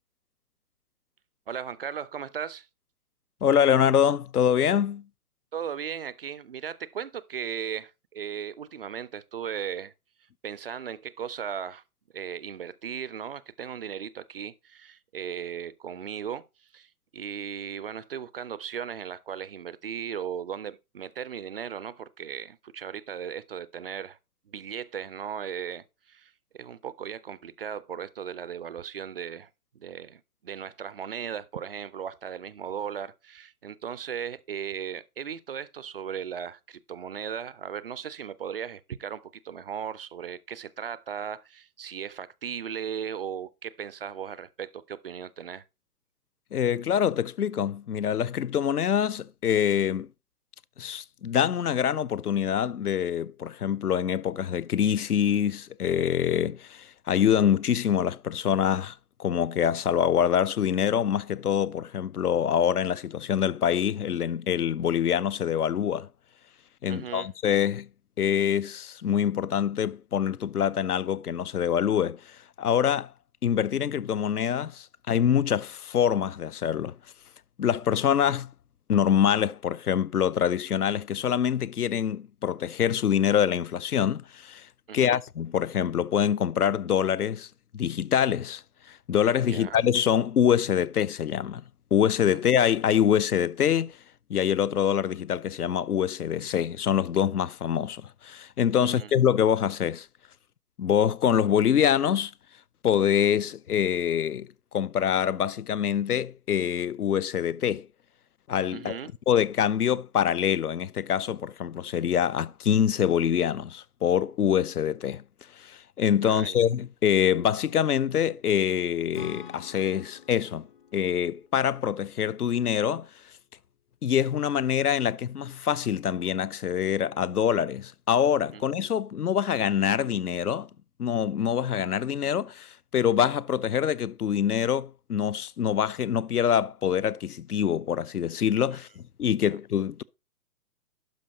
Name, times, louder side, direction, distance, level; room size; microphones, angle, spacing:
voice 1, 1.5-2.7 5.5-9.9 10.4-11.8 12.1-16.5 16.7-24.2 24.5-29.5 29.7-45.6 66.9-67.3 84.9-85.2 89.5-89.8 98.8-99.1 108.7-109.1 116.2-116.6 128.5-128.6, right 8 dB, 40° right, 0.4 m, -37 dB
voice 2, 3.4-5.1 46.5-50.1 50.8-66.1 66.8-67.9 68.2-73.1 73.4-77.0 77.6-78.5 78.9-91.6 91.9-94.0 94.3-100.1 100.8-102.3 102.8-107.9 108.5-109.0 109.3-120.7 120.9-123.3 124.0-130.7 131.0-140.0, left 9 dB, 80° left, 0.7 m, -25 dB
Acoustic guitar / Strum, 119.1-122.7, left 7 dB, 35° left, 0.5 m, -44 dB
11.5 x 5.1 x 4.0 m
figure-of-eight pair, 130°, 45 cm